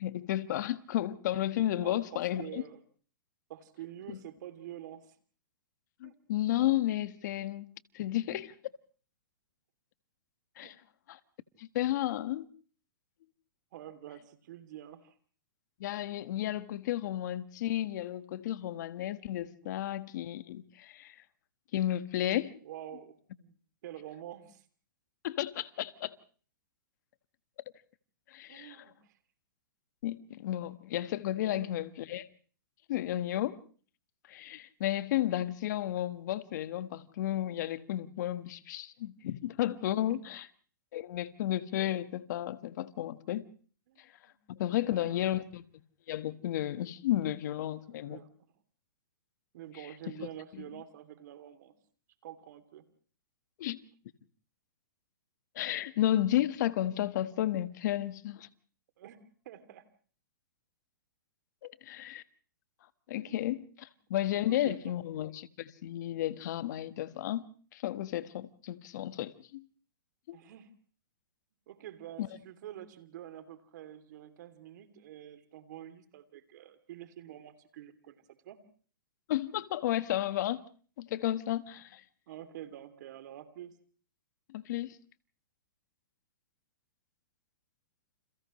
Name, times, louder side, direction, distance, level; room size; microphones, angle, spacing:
voice 1, 0.0-2.6 4.1-4.2 6.0-7.7 7.9-8.5 10.6-10.7 11.1-11.2 11.6-12.5 15.8-21.1 21.7-22.5 25.2-26.1 28.3-28.8 30.0-32.3 32.9-33.6 34.3-40.5 40.9-43.5 44.5-45.6 46.1-48.2 50.2-50.3 50.5-50.6 53.6-53.8 55.5-58.5 61.6-62.2 63.1-67.4 67.7-69.7 70.3-70.4 72.2-72.3 79.3-80.6 81.0-82.0 84.5-85.0, left 13 dB, 55° left, 1.5 m, -33 dB
voice 2, 1.8-2.8 3.5-5.2 6.0-6.2 10.6-10.8 13.7-15.1 22.6-23.5 23.8-24.6 28.5-29.2 31.5-31.8 39.9-40.2 43.9-44.3 44.7-45.3 47.8-48.3 49.5-51.8 52.2-52.9 59.0-59.9 63.2-63.4 64.4-64.8 70.3-70.7 71.7-78.6 82.3-83.8, right 11 dB, 55° right, 2.9 m, -47 dB
29.5 x 28.0 x 3.2 m
hypercardioid pair, 130°, 11 cm